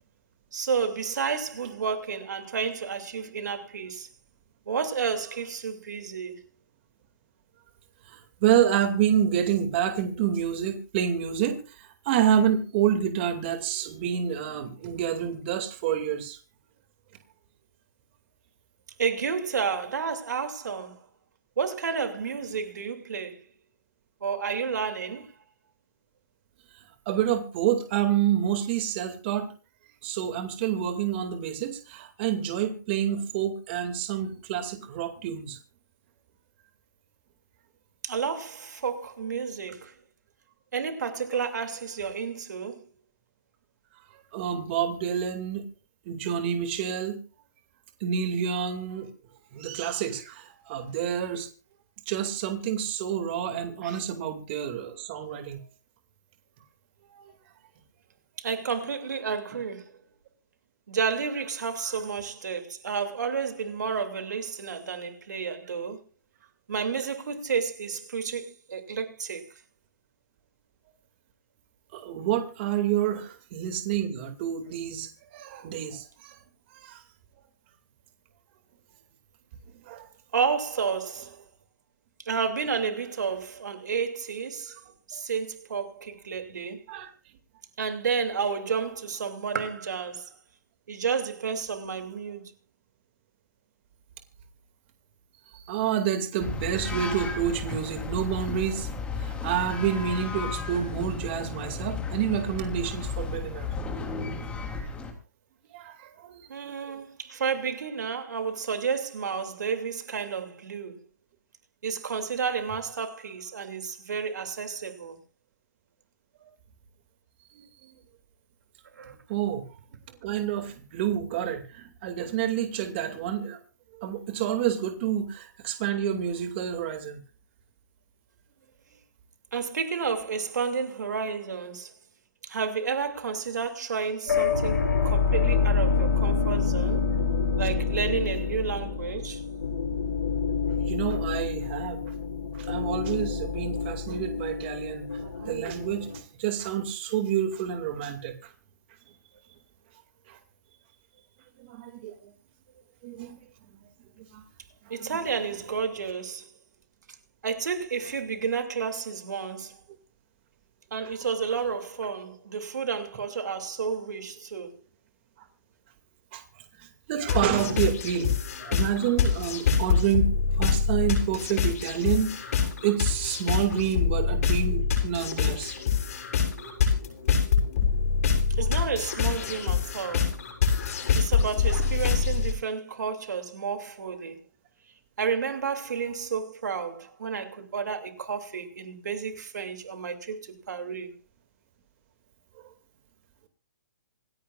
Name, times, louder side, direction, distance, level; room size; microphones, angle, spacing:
voice 1, 0.5-4.1 4.7-6.4 19.0-21.0 21.6-23.4 24.2-25.3 38.0-39.9 40.7-42.8 53.8-54.0 58.4-60.0 60.9-66.0 66.7-69.5 80.3-81.4 82.3-84.8 85.1-86.8 87.8-90.3 90.9-92.5 106.5-111.0 111.8-115.2 118.9-119.2 129.5-131.9 132.4-137.0 137.6-139.4 154.9-156.5 157.4-159.8 160.9-164.7 178.6-180.4 181.1-184.4 185.2-191.1, right 6 dB, 75° right, 2.8 m, -31 dB
voice 2, 8.1-16.4 26.7-29.5 30.0-35.6 44.1-45.7 46.1-47.2 48.0-49.1 49.5-51.5 52.1-55.6 57.1-57.3 61.9-62.0 71.9-76.4 76.7-77.0 79.9-80.1 86.9-87.1 95.5-103.7 105.7-107.0 117.5-117.9 119.3-119.7 120.2-123.6 123.9-127.2 140.8-142.0 142.5-148.5 150.3-150.4 151.6-152.3 153.0-153.4 154.3-154.4 154.9-155.1 161.0-161.1 166.3-166.4 166.8-168.3 168.6-170.3 170.6-175.8 176.5-176.8, right 9 dB, 40° right, 2.4 m, -28 dB
sound 1, 96.4-105.1, left 4 dB, 10° left, 3.2 m, -34 dB
sound 2, 134.3-146.2, left 5 dB, 90° left, 3.1 m, -27 dB
Glitchy noise beat, 167.3-182.5, left 6 dB, 55° left, 7.0 m, -25 dB
27.5 x 10.5 x 2.5 m
hypercardioid pair, 145°, 10 cm